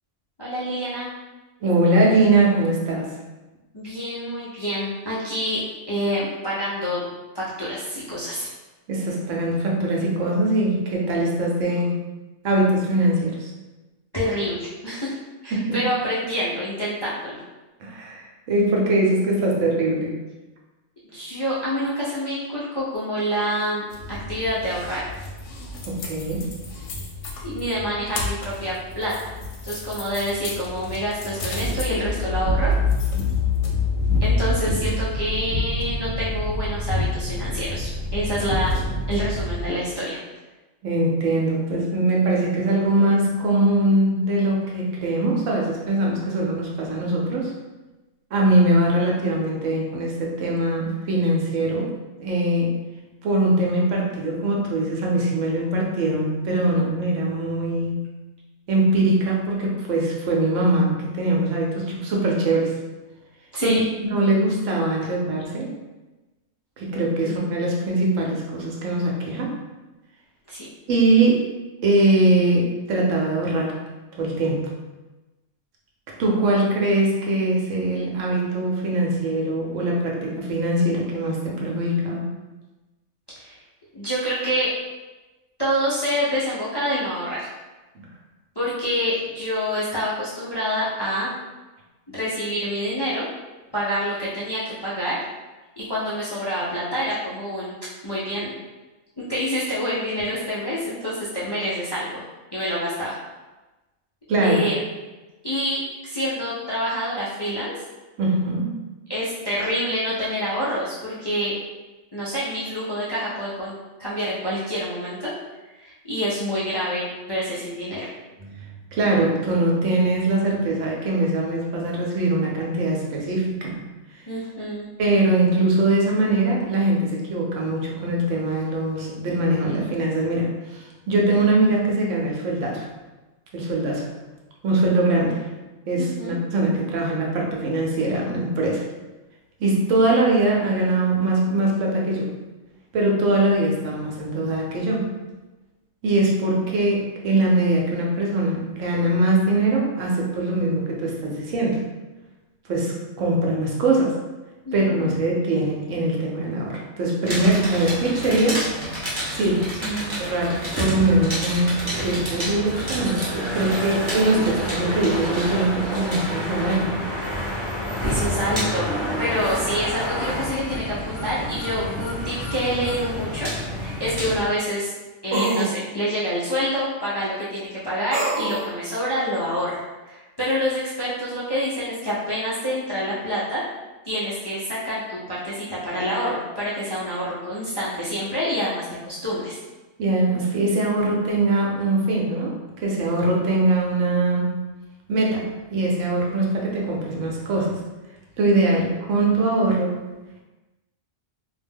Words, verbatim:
Hola Liliana, Hola Lina, ¿cómo estás? bien, muy bien. Aquí eh, pagando facturas y cosas. ¿Estás pagando facturas y cosas? ¿Y qué tal estás de hábitos financieros? Terrible, pero aprendiendo, intentándolo. ¿Y por qué dices que estás terrible? Yo, a mí nunca se me inculcó como la actividad de ahorrar Ok, y ni de manejar mi propia plata. Entonces, como de decir, como me gasto esto en esto y el resto lo ahorro. Entonces, siento que no tengo buenos hábitos financieros. Esa es la, el resumen de la historia. entiendo. Pues me parece que es algo más común de lo que creemos. A veces pensamos que solo nos pasa a nosotros. A mí me va relativamente bien con este tema financiero. eh, por un tema invertido, como tú dices, a mí sí me lo invirtieron, pero de una manera muy empírica porque pues fue mi mamá que tenía unos hábitos ch- súper chéveres. Ella Sí, no le gustaba endeudarse, que creo que es una de las principales cosas que nos aqueja, sí. y eh, trataba de ahorrar todo el tiempo. ¿Tú cuál crees que es el hábito financiero o la práctica financiera que más te ha perjudicado? Yo creo que todo se desemboca del no ahorrar, porque yo estaba acostumbrada a recibir mi dinero, pagar lo que tenía que pagar y cuando me sobraba plata era como un, muy bien, te hiciste buen dinero este mes, entonces te mereces algo y me lo gastaba. Claro. Eh, y siendo trabajadora freelance, Ujú. es terrible no tener ahorros porque, no sé, mi flujo de caja puede con- cambiar en cualquier momento y es muy grave verse sin dinero. Claro, tú no tienes la certeza de que mes a mes vas a recibir una cantidad específica. Ujú. Pero incluso de esa manera la gente se equivoca mucho con el tema de los, del manejo de las finanzas. Mira, yo tengo una amiga que se gana el sueldazo, el sueldazo, un sueldo grande. Es una Ujú. persona que trabaja en la parte financiera de una empresa. Y toda la vida ha ganado más, más plata que yo, pero toda la vida ha estado más endeudada que yo. Y es porque en la medida que una persona gana más dinero, hace pues lo mismo que tú estás diciendo, pues compra más cosas, pero no se detiene en el tema del ahorro. Entonces, primer, primer tip sería, sí, ahorrar por lo menos un cierto número de semanas. Creo que el esfuerzo que dices es diferente con un salario. Eso es alto, pero sí es algo que uno se le tiene que apuntar. Y yo, un tip que he leído mucho es que uno a veces, eh, no sé, le llega el sueldo, paga lo que tiene que pagar y lo que me sobra lo ahorra. Pero los expertos lo que dicen es que apenas te entra la plata, tienes que sacar tu partecita para el ahorro, para que sea un ahorro constante siempre y además te acostumbres. Y además que ese ahorro tenga un fin, ¿no? Que ese ahorro tenga una meta y ese ahorro no es para que te compres más cosas. Lo ideal con tu ahorro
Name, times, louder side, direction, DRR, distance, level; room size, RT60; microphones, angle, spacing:
voice 1, 0.4-1.1 3.7-7.0 7.3-8.5 14.1-15.2 15.4-17.4 21.1-23.8 24.3-25.0 27.4-29.3 29.6-32.7 34.2-38.8 39.1-40.2 56.7-56.8 63.5-63.8 67.2-67.3 70.5-70.7 83.3-83.6 83.9-84.7 85.6-87.5 88.6-91.3 92.1-93.3 93.7-95.1 95.8-97.7 98.0-98.5 99.2-102.2 102.5-103.2 104.4-104.8 105.4-107.8 109.1-111.5 112.1-113.7 114.0-115.3 115.8-118.1 124.3-124.9 136.0-136.4 154.6-155.1 159.8-160.2 168.0-174.9 175.2-179.8 180.0-183.6 184.0-189.6, equal, 35° left, -9 dB, 0.4 m, -27 dB
voice 2, 1.6-3.1 8.9-12.0 12.4-13.5 15.5-15.8 17.8-20.1 25.8-26.5 40.8-47.5 48.3-51.9 52.2-52.8 53.2-58.0 58.7-62.7 63.6-65.7 66.8-69.5 70.9-71.5 71.8-73.7 74.2-74.7 76.2-82.3 104.3-104.6 108.2-108.8 118.4-123.8 125.0-132.9 133.5-134.1 134.6-135.4 135.9-138.8 139.6-142.3 142.9-145.1 146.0-151.8 152.7-154.2 154.7-158.6 159.3-159.8 160.3-166.9 190.0-192.5 192.8-194.6 195.1-197.8 198.4-200.0, right 2 dB, 90° right, -2 dB, 1.0 m, -22 dB
sound 1, 23.9-39.7, left 2 dB, 80° left, 0.9 m, -27 dB
sound 2, 157.2-174.5, equal, 25° right, 0.9 m, -29 dB
sound 3, 173.0-173.1 175.3-175.7 178.1-178.6, right 2 dB, 65° right, 0.9 m, -24 dB
2.4 x 2.1 x 3.4 m, 1.1 s
omnidirectional pair, 1.3 m